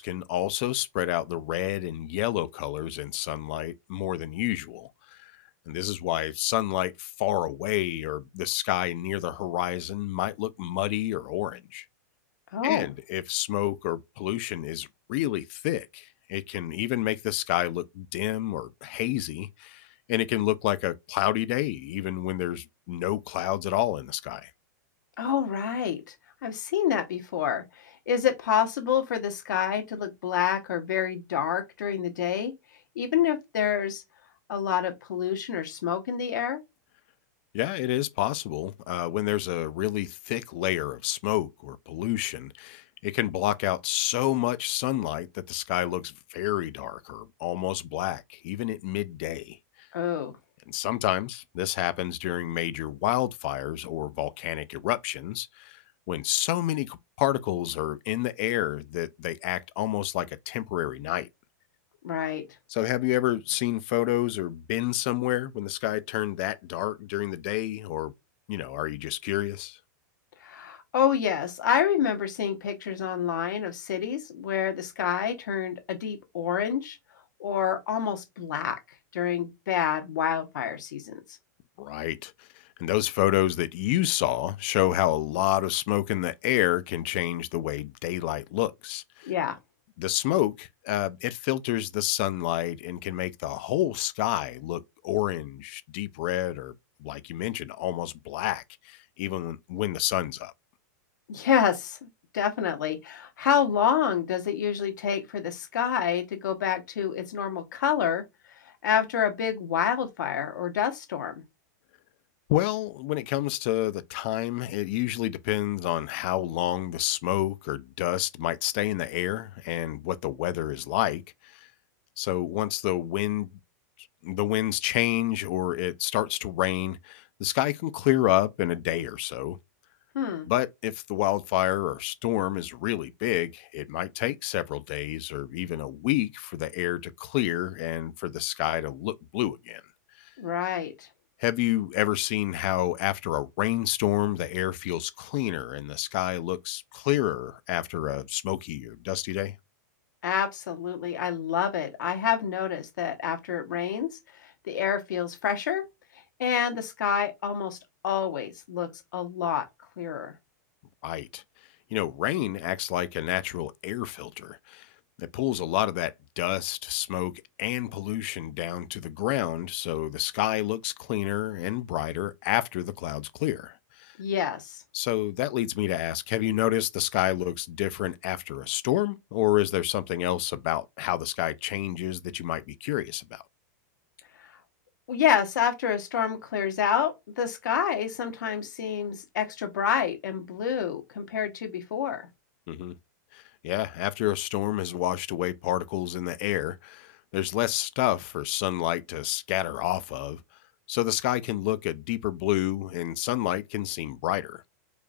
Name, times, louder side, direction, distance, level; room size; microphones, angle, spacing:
voice 1, 0.0-5.3 5.7-11.9 12.6-24.5 37.5-49.6 50.7-55.8 56.1-61.3 62.7-68.1 68.5-69.8 81.8-82.5 82.8-89.3 90.0-96.7 97.0-100.5 112.5-121.7 122.2-123.5 124.2-129.6 130.5-139.8 140.2-140.3 141.4-149.5 161.0-161.4 161.9-164.9 165.2-174.2 174.9-183.4 192.7-193.0 193.3-200.4 200.9-204.6, left 15 dB, 35° left, 0.3 m, -29 dB
voice 2, 12.5-12.9 25.2-26.0 26.4-32.5 32.9-34.0 34.5-36.6 49.9-50.3 62.0-62.5 70.4-77.0 77.4-78.8 79.1-81.2 89.2-89.6 101.3-102.1 102.3-108.2 108.8-111.3 130.1-130.5 140.4-141.1 150.2-154.2 154.7-155.8 156.4-157.8 158.0-159.7 160.0-160.3 174.2-174.8 184.4-184.5 185.1-192.2, left 9 dB, 85° left, 1.1 m, -27 dB
4.8 x 2.4 x 2.5 m
supercardioid pair, 170°, 10 cm